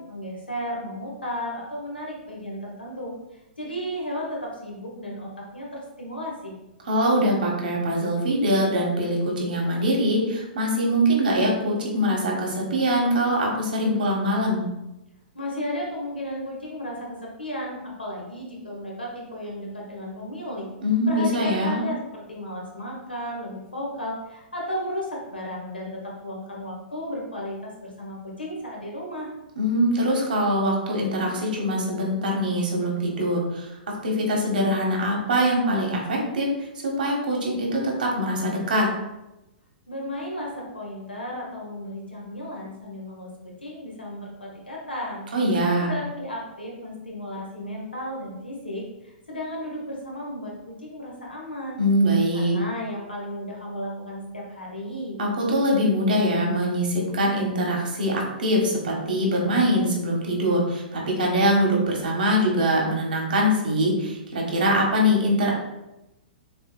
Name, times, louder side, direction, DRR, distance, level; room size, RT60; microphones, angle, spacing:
voice 1, 0.1-6.5 15.3-20.7 21.1-29.3 39.9-43.3 43.6-45.3 45.7-51.8 52.3-55.2, equal, 80° left, -3 dB, 1.4 m, -34 dB
voice 2, 6.8-14.6 20.8-21.8 29.5-33.7 34.0-36.5 36.8-38.9 45.3-45.9 51.8-52.6 55.2-65.5, equal, 65° right, -2 dB, 1.4 m, -23 dB
6.8 x 3.4 x 2.2 m, 0.96 s
figure-of-eight pair, 110°, 5 cm